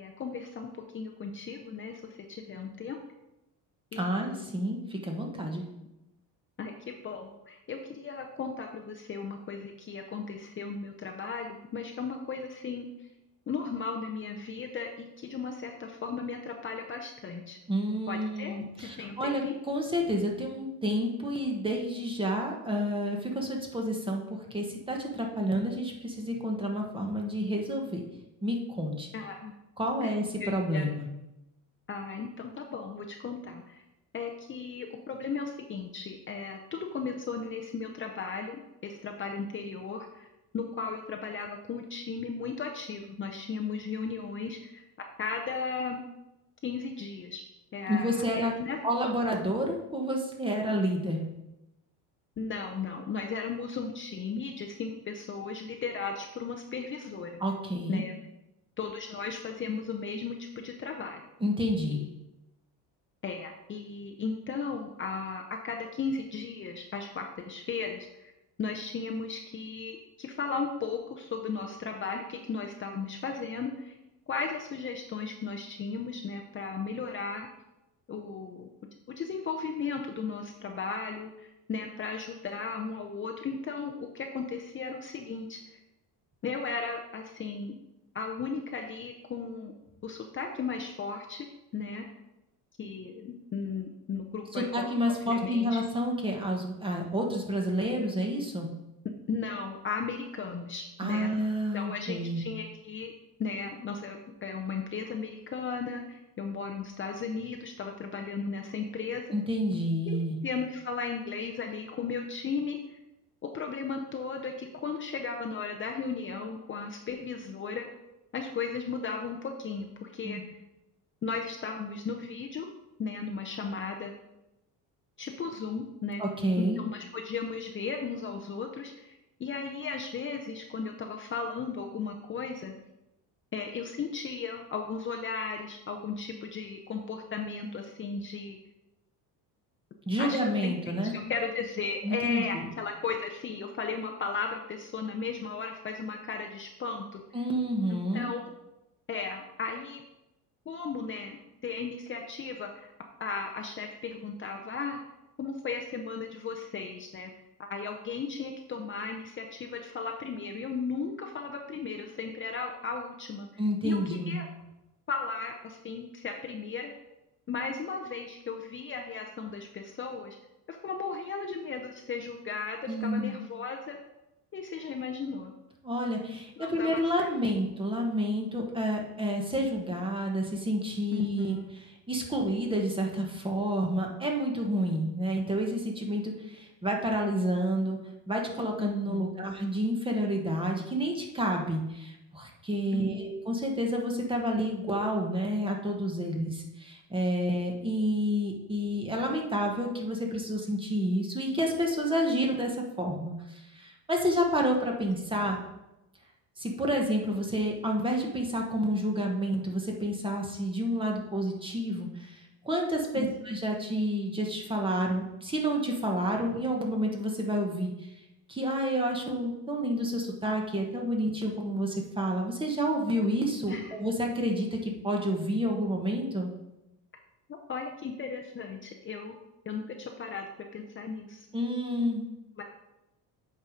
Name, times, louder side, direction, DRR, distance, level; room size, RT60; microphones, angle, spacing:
voice 1, 0.0-2.0 2.3-3.0 3.9-4.5 6.6-12.9 13.5-17.6 18.1-19.6 29.1-29.5 30.0-30.1 30.4-30.9 31.9-33.8 34.1-40.3 40.5-44.8 45.2-46.0 46.6-47.4 47.7-48.8 52.4-57.4 57.9-58.1 58.8-60.4 60.6-61.2 61.9-62.1 63.2-68.1 68.6-74.0 74.3-77.5 78.1-78.7 79.1-85.6 86.4-87.8 88.1-89.7 90.0-91.4 91.7-92.0 92.8-94.9 95.3-95.8 99.3-101.3 101.7-103.1 103.4-109.3 110.0-110.2 110.4-113.0 113.5-117.9 118.3-120.6 121.2-122.7 123.0-124.1 125.2-126.2 126.8-132.7 133.5-138.6 140.2-147.2 147.9-148.5 149.1-150.0 150.7-152.9 153.2-155.0 155.4-157.3 157.6-163.5 163.8-164.5 165.1-166.9 167.5-170.4 170.7-174.0 174.5-175.5 176.6-177.3 181.1-181.7 188.8-189.5 192.9-193.2 205.4-205.5 213.2-213.3 223.7-224.0 227.5-229.4 229.7-230.5 230.7-231.5 232.6-232.7, left 5 dB, 30° left, 2 dB, 0.7 m, -36 dB
voice 2, 4.0-5.6 17.7-28.0 28.4-29.1 29.8-31.1 47.9-48.5 48.8-51.2 57.4-58.0 61.4-62.0 94.5-98.7 101.0-102.5 109.3-110.4 120.2-120.4 126.2-126.8 140.1-141.1 142.0-142.6 147.3-148.3 163.6-164.4 172.9-173.4 175.8-188.0 188.3-205.6 206.6-217.9 218.5-226.5 231.5-232.2, equal, 10° right, 1 dB, 1.3 m, -29 dB
8.1 x 4.8 x 5.1 m, 0.94 s
cardioid pair, 140°, 41 cm